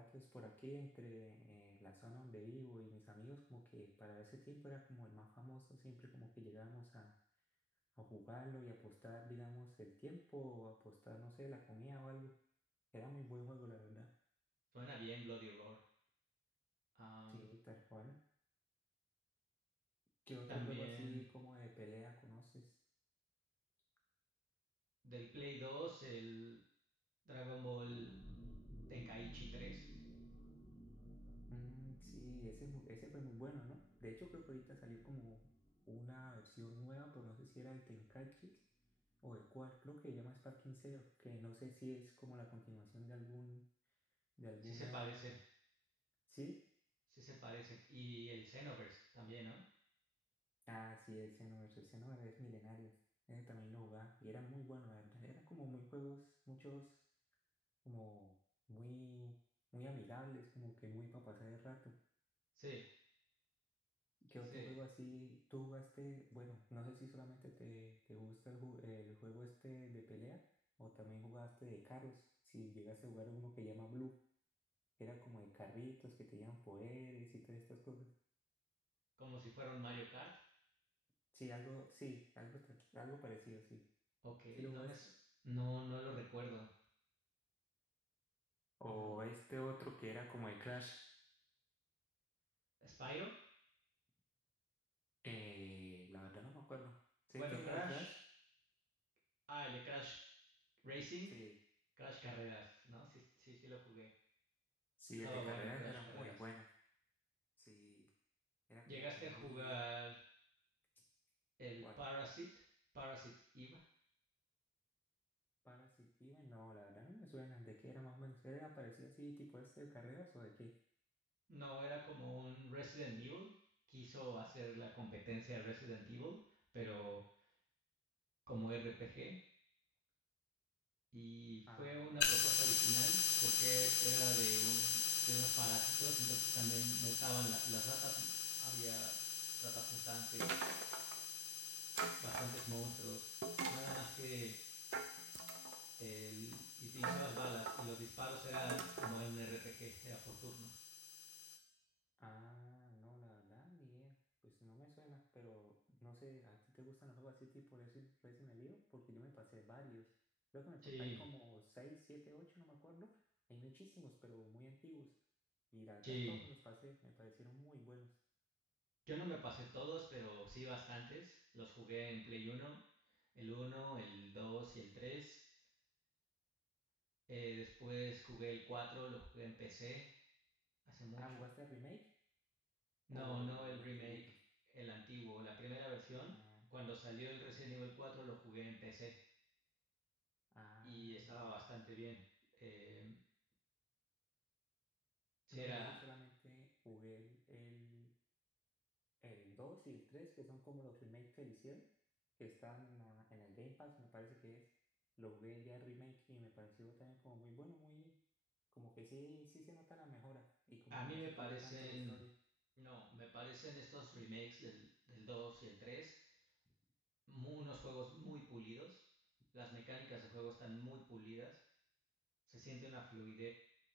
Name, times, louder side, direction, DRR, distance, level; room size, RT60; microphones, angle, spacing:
voice 1, 0.0-7.1 8.0-12.3 12.9-14.1 17.3-18.2 20.3-22.7 31.5-35.5 35.9-38.5 39.2-43.6 44.4-45.3 46.3-46.6 50.7-52.9 53.3-57.0 57.8-58.3 58.7-59.3 59.7-61.9 64.2-70.4 70.8-74.1 75.0-78.1 81.3-83.8 84.6-84.9 88.8-91.0 95.2-96.9 97.3-98.1 101.3-101.5 105.0-106.6 107.6-108.1 108.7-109.8 111.8-112.0 115.6-120.7 131.7-132.3 152.2-154.2 154.4-160.1 160.5-163.1 163.5-165.1 165.7-168.1 181.2-182.1 183.1-184.2 186.3-186.7 190.5-191.6 195.5-198.1 199.2-201.8 202.4-204.6 205.2-208.2 208.8-212.3, equal, 10° left, -1 dB, 0.6 m, -55 dB
voice 2, 14.7-15.8 17.0-17.4 20.5-21.2 25.0-26.6 27.3-28.1 28.9-29.9 44.6-45.4 47.1-49.6 62.6-62.8 64.5-64.7 79.2-80.3 84.2-85.0 85.4-86.7 88.9-89.1 92.8-93.3 97.4-98.1 99.5-100.1 100.8-101.4 102.0-104.1 105.2-106.3 108.9-110.2 111.6-112.6 112.9-113.8 121.5-123.5 123.9-126.4 126.7-127.2 128.5-129.4 131.1-138.3 138.6-139.2 139.6-140.6 142.2-143.3 143.7-144.5 146.0-150.8 160.8-161.2 166.0-166.4 169.1-172.8 173.3-175.4 177.3-180.1 180.9-181.5 183.1-184.2 184.7-186.3 186.7-189.1 190.8-192.2 192.6-193.1 195.5-196.0 210.9-212.2 212.8-216.1 217.3-219.0 219.5-221.6 222.5-223.5, right 1 dB, 50° right, -4 dB, 0.9 m, -50 dB
Echoing Bubbling Under Water Longer, 27.8-37.2 37.5-37.6 37.9-38.2, equal, 40° left, 0.9 m, -57 dB
sound 1, 132.2-151.6, left 8 dB, 60° left, 0.3 m, -41 dB
Planks Clattering, 140.4-141.2 142.0-142.9 143.4-144.1 144.9-145.8 146.5-146.6 147.0-147.9 148.5-149.2, right 5 dB, 85° right, 0.3 m, -44 dB
4.6 x 2.7 x 2.8 m, 0.63 s
head